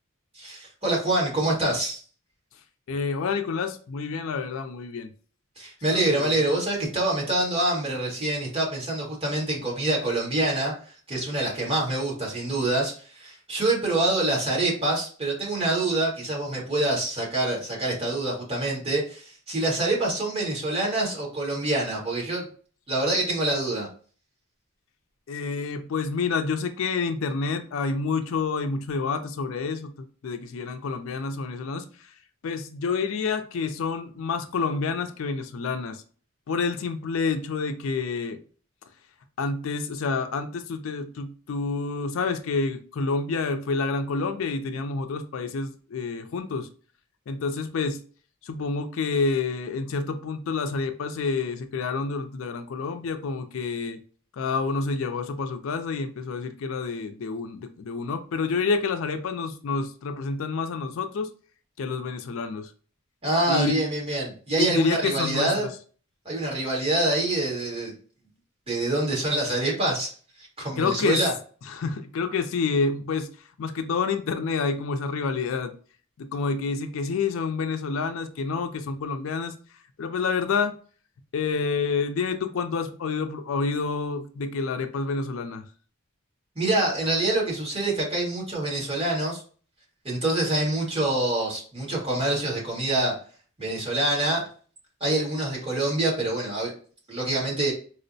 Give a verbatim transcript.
Hola Juan, ¿cómo estás? Eh, hola Nicolás, muy bien, la verdad, muy bien. Me alegro, me alegro. Vos sabés que estaba, me estaba dando hambre recién y estaba pensando justamente en comida colombiana, que es una de las que más me gusta, sin dudas. Yo he probado las arepas, pero tengo una duda, quizás vos me puedas sacar, sacar esta duda justamente, si las arepas son venezolanas o colombianas, porque yo la verdad que tengo la duda. Eh, pues mira, yo sé que en internet hay mucho, hay mucho debate sobre eso, t- desde que si eran colombianas o venezolanas. Pues yo diría que son más colombianas que venezolanas, por el simple hecho de que antes, o sea, antes tú, te- tú, tú sabes que Colombia fue la Gran Colombia y teníamos otros países eh, juntos. Entonces, pues supongo que en cierto punto las arepas se, se crearon durante la Gran Colombia, como que cada uno se llevó eso para su casa y empezó a decir que era de, de, un, de, de uno. Pero yo diría que las arepas nos, nos representan más a nosotros que a los venezolanos. Ah, bien, Y, bien, bien. ¿Y hay y alguna diría que son rivalidad? nuestras. ¿Hay una rivalidad ahí de, de, de- de- de dónde son las arepas con Creo que es, Venezuela? creo que sí, eh, pues más que todo en internet hay como esa rivalidad, de como de que dicen que sí, son venezolanas, que no, que son colombianas, pero pues la verdad, eh, dime tú cuánto has oído, oído de que la arepa es venezolana. Mira, en realidad lo que sucede es que acá hay muchos venezolanos, entonces hay muchos, muchos comercios de comida venezolana, hay algunos de Colombia, pero bueno, a ver, lógicamente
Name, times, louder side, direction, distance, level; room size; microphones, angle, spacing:
voice 1, 0.3-2.0 5.6-10.7 11.1-22.5 22.9-23.9 63.2-65.7 66.2-67.9 68.7-70.1 70.4-71.3 86.5-89.4 90.0-93.2 93.6-94.5 95.0-96.7 97.1-97.7, right 2 dB, 25° right, 1.3 m, -26 dB
voice 2, 2.9-5.1 5.9-6.3 25.3-32.1 32.4-36.0 36.5-38.4 39.4-46.7 47.3-48.0 48.4-54.0 54.3-61.3 61.8-62.7 63.5-63.8 64.6-65.7 70.8-71.2 71.7-75.8 76.2-79.5 80.0-80.7 81.3-85.6, left 4 dB, 65° left, 0.4 m, -28 dB
4.3 x 2.1 x 2.6 m
head